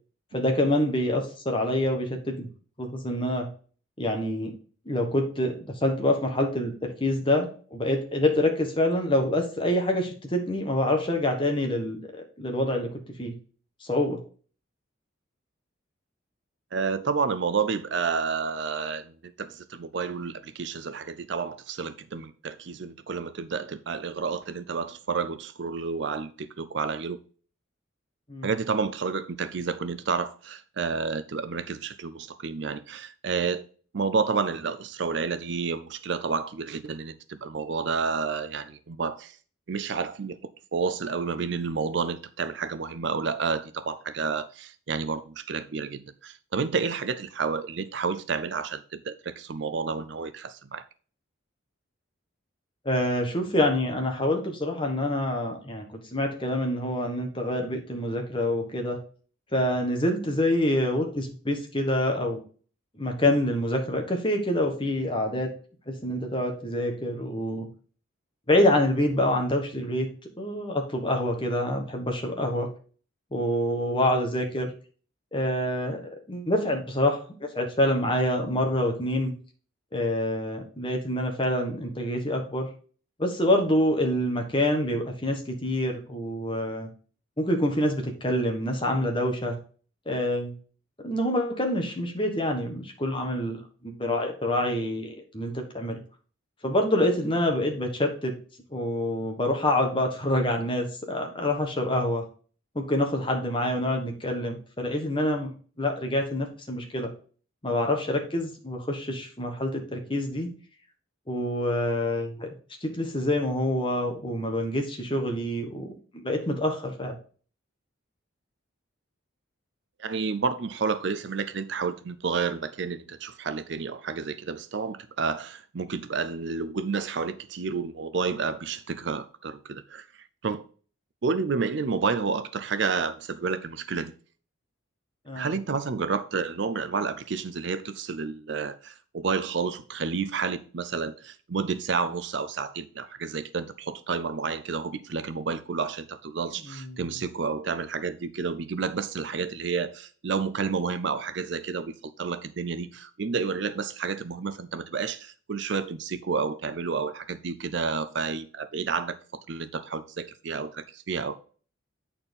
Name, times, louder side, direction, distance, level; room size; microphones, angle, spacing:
voice 1, 0.3-2.5 2.8-3.5 4.0-4.5 4.8-13.3 13.8-14.2 28.3-28.5 52.8-59.0 59.5-62.4 63.0-65.5 65.9-67.7 68.5-70.1 70.4-72.7 73.3-74.7 75.3-79.3 79.9-82.7 83.2-86.9 87.4-89.6 90.0-90.5 91.0-96.0 96.6-98.3 98.7-102.2 102.7-105.5 105.8-107.1 107.6-110.5 111.3-112.5 112.8-117.2 135.3-135.5 146.7-147.0, left 1 dB, 25° left, 1.5 m, -26 dB
voice 2, 16.7-27.2 28.4-33.7 33.9-39.4 39.7-40.4 40.7-50.8 120.0-130.1 130.4-130.6 131.2-134.1 135.4-159.2 159.5-161.3, right 5 dB, 60° right, 0.5 m, -30 dB
8.8 x 4.3 x 5.3 m
head